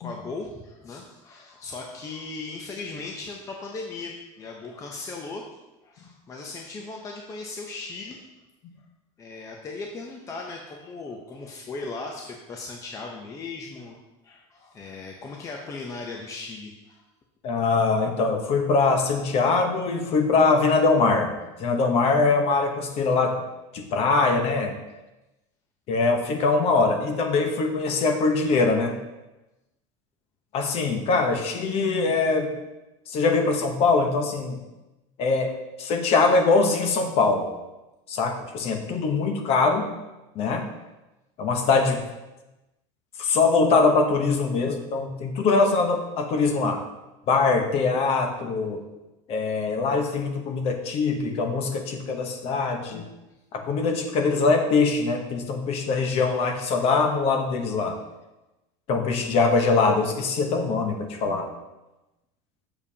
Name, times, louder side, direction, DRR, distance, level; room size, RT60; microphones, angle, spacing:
voice 1, 0.0-5.4 5.8-8.2 9.2-14.0 14.2-17.0 22.9-23.0, left 3 dB, 20° left, 1 dB, 0.6 m, -37 dB
voice 2, 17.4-21.3 21.6-23.4 23.7-24.7 25.9-29.0 30.5-32.5 33.1-34.6 35.2-35.5 35.8-37.5 38.1-39.9 40.3-40.7 41.4-42.0 43.2-46.8 47.3-48.8 49.3-53.1 53.5-58.0 58.9-61.5, left 4 dB, 40° left, 5 dB, 0.9 m, -22 dB
7.2 x 6.9 x 2.8 m, 1.0 s
cardioid pair, 155°, 15 cm